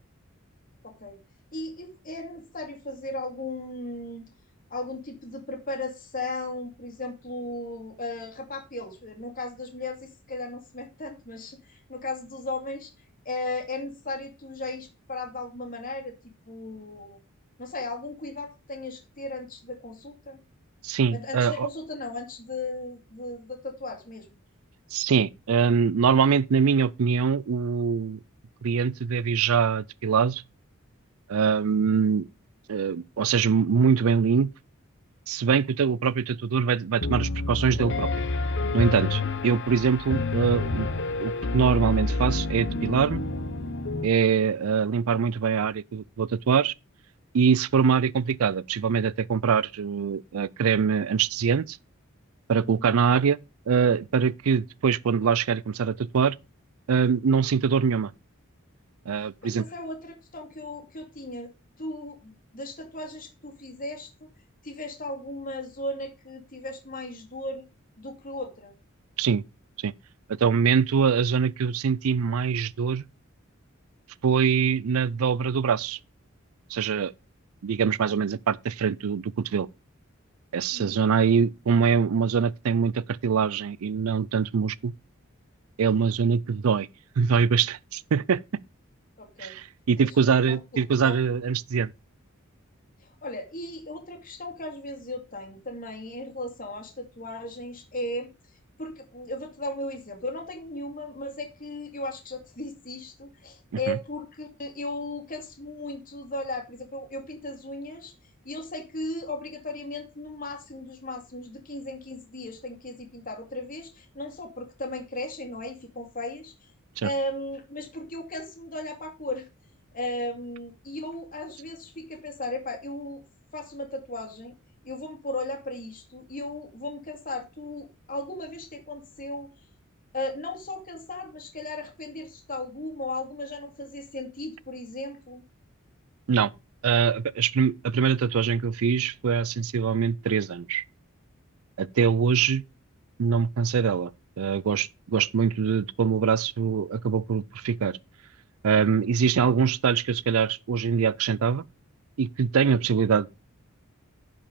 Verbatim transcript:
Ok. E, e era necessário fazer algum, algum tipo de preparação, por exemplo, ah, rapar pelos? No caso das mulheres, isso se calhar não se mete tanto, mas no caso dos homens, é, é necessário tu já ires preparado de alguma maneira, tipo, não sei, algum cuidado que tenhas que ter antes da consulta? Sim, An- Antes da ah, consulta, não, antes de, de, de tatuares mesmo. sim. Hum, normalmente, na minha opinião, o cliente deve ir já depilado, hum, eh, ou seja, muito bem limpo, se bem que o, ta- o próprio tatuador vai, vai tomar as precauções dele próprio. No entanto, eu, por exemplo, eh, o, o que normalmente faço é depilar-me, é eh, limpar muito bem a área que vou tatuar e, se for uma área complicada, possivelmente até comprar eh, creme anestesiante para colocar na área, eh, para que depois, quando lá chegar e começar a tatuar, eh, não sinta dor nenhuma. Eh, por Pois exemplo, essa é outra questão que eu, que eu tinha. Tu, das tatuagens que tu fizeste, tiveste alguma zona que tiveste mais dor do que outra? sim, sim. Até o momento, a a zona que eu senti mais dor foi na dobra do braço, ou seja, digamos mais ou menos a parte da frente do, do cotovelo. Essa Hum. zona aí, como é uma zona que tem muita cartilagem e não tanto músculo, é uma zona que dói, dói bastante. Ok. E tive que Pois, usar, tive calculo. que usar eh, anestesiante. Olha, e outra questão que às vezes eu tenho também em relação às tatuagens é. Porque eu vou-te dar o meu exemplo. Eu não tenho nenhuma, mas é que eu acho que já te disse isto. É Uhum, porque eu canso muito de olhar. Por exemplo, eu, eu pinto as unhas e eu sei que obrigatoriamente, no máximo dos máximos, de quinze em quinze dias, tenho que as ir pintar outra vez. Não só porque também crescem, não é? E ficam feias, certo. hum, mas porque eu canso-me de olhar para a cor. Um, e eu às vezes fico a pensar, epá, eu faço uma tatuagem, eu vou-me pôr a olhar para isto e eu vou-me cansar. Tu alguma vez te aconteceu, uh, não só cansar, mas se calhar arrepender-se de alguma ou alguma já não fazia sentido, por exemplo? Não. Ah, as prim- a primeira tatuagem que eu fiz foi há sensivelmente três anos. Até hoje não me cansei dela. Ah, gosto, gosto muito de, de como o braço acabou por, por ficar. Ahm, existem alguns detalhes que eu, se calhar, hoje em dia acrescentava e que tenho a possibilidade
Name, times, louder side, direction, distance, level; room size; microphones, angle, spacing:
voice 1, 0.8-1.2 1.5-4.2 4.7-12.9 13.2-17.2 17.6-20.4 21.1-24.3 39.0-39.3 52.6-52.9 59.4-61.5 61.8-64.3 64.6-67.6 68.0-68.7 80.7-81.0 89.2-89.6 90.0-90.6 91.0-91.1 93.2-98.3 98.8-108.1 108.4-116.5 117.0-119.5 119.9-123.2 123.5-124.5 124.8-129.5 130.1-135.4, left 2 dB, 40° left, 2.5 m, -36 dB
voice 2, 20.8-21.7 24.9-28.2 28.6-30.4 31.3-32.3 32.7-34.5 35.3-38.1 38.7-40.9 41.2-43.2 44.0-46.7 47.3-51.8 52.5-53.4 53.7-56.4 56.9-58.1 59.1-59.6 69.2-69.4 69.8-69.9 70.4-73.0 74.2-76.0 76.7-77.1 77.6-79.7 80.5-84.9 85.8-86.9 87.2-88.4 89.4-91.9 103.9-104.0 117.0-117.1 136.3-136.5 136.8-140.8 141.8-142.6 143.2-144.1 144.4-148.0 148.6-151.6 152.2-153.3, right 6 dB, 90° right, 0.4 m, -23 dB
Piano, 37.0-44.1, left 3 dB, 60° left, 1.1 m, -28 dB
10.5 x 5.4 x 5.0 m
head